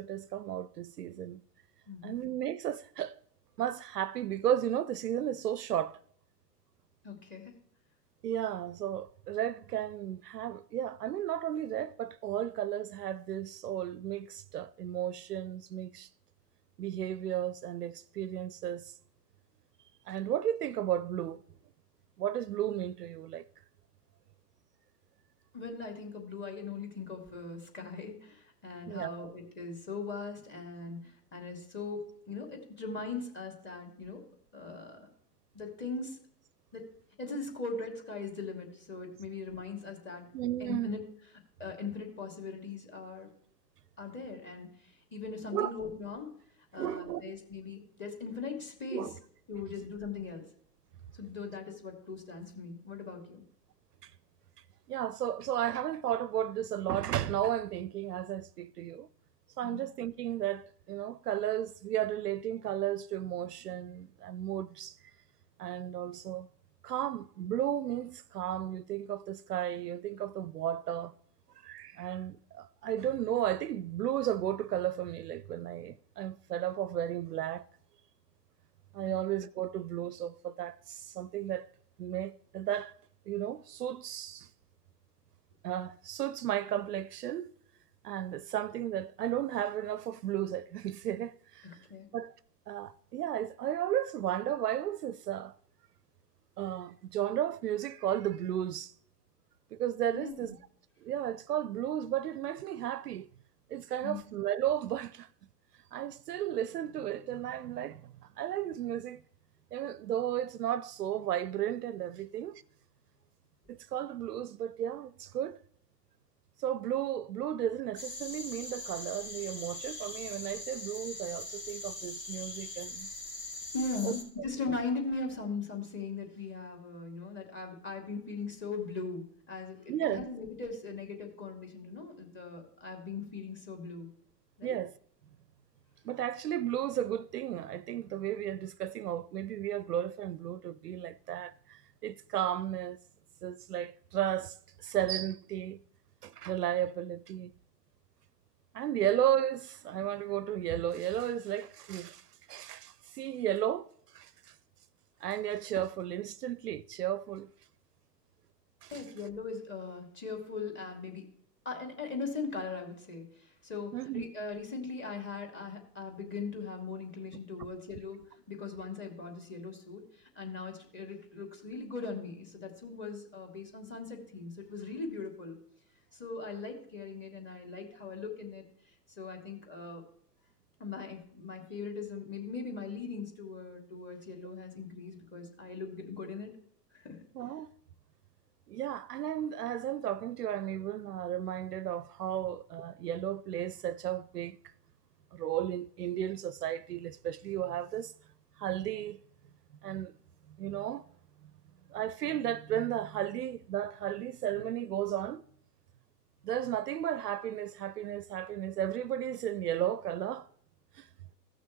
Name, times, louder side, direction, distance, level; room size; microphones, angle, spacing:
voice 1, 0.0-1.4 2.0-3.2 3.6-6.0 8.2-16.1 16.8-18.9 20.1-21.4 22.2-23.4 28.9-29.3 40.3-40.9 45.5-45.7 46.8-47.2 48.9-49.1 54.0-54.1 54.9-59.1 59.6-65.0 65.6-66.5 66.8-71.1 71.6-77.7 78.9-81.7 82.0-82.9 83.3-84.5 85.6-87.5 88.0-91.8 92.1-92.3 92.7-95.5 96.6-98.9 99.7-100.6 101.0-103.3 103.7-105.3 105.9-109.2 109.7-112.6 113.7-115.6 116.6-123.1 124.0-124.2 129.9-130.3 134.6-134.9 136.0-143.0 143.4-145.8 146.2-147.5 148.7-154.6 155.2-157.5 158.8-159.0 163.9-164.2 187.3-187.7 188.7-194.6 195.3-198.1 198.6-199.2 199.8-200.1 200.5-201.1 201.4-201.5 201.9-205.4 206.4-210.5 210.9-211.1, right 11 dB, 70° right, 0.5 m, -34 dB
voice 2, 1.9-2.2 7.0-7.5 25.5-34.2 34.5-35.1 35.5-36.2 36.7-36.8 37.2-40.3 40.6-41.0 41.6-43.3 44.0-46.3 46.7-49.1 49.5-50.5 51.2-53.4 59.6-59.8 79.0-79.2 91.6-92.1 100.1-100.5 104.0-104.2 123.7-134.1 134.6-134.8 149.0-149.1 158.9-161.2 161.6-175.6 176.1-178.6 179.2-180.0 180.8-186.5 186.9-187.2, left 4 dB, 20° left, 2.4 m, -40 dB
sound 1, 118.0-124.2, left 2 dB, 70° left, 3.0 m, -42 dB
15.5 x 6.1 x 3.0 m
figure-of-eight pair, 100°, 50 cm